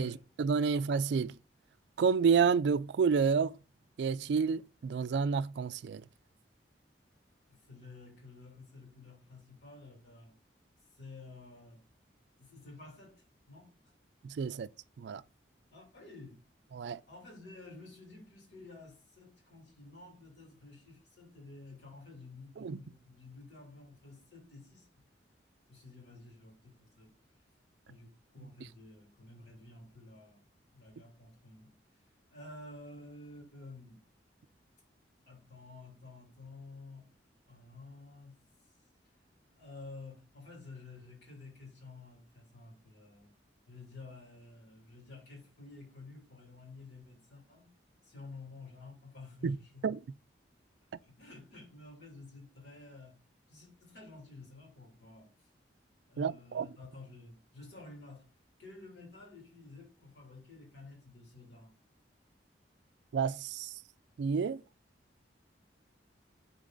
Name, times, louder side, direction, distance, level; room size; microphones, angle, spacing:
voice 1, 0.4-1.3 2.0-3.5 4.0-6.0 14.4-14.7 15.0-15.2 16.8-17.0 22.6-22.8 49.4-49.6 49.8-50.0 56.2-56.7 63.1-63.7 64.2-64.6, right 5 dB, 70° right, 0.3 m, -29 dB
voice 2, 7.5-10.3 10.9-11.8 12.4-13.9 15.7-16.4 17.1-24.9 25.7-27.1 27.9-30.5 30.7-32.0 32.3-34.0 35.3-37.1 37.5-38.4 39.5-43.3 43.7-47.7 48.0-49.9 51.0-53.2 53.5-55.5 56.1-58.3 58.6-61.7, left 3 dB, 70° left, 2.9 m, -51 dB
11.5 x 4.1 x 2.5 m
head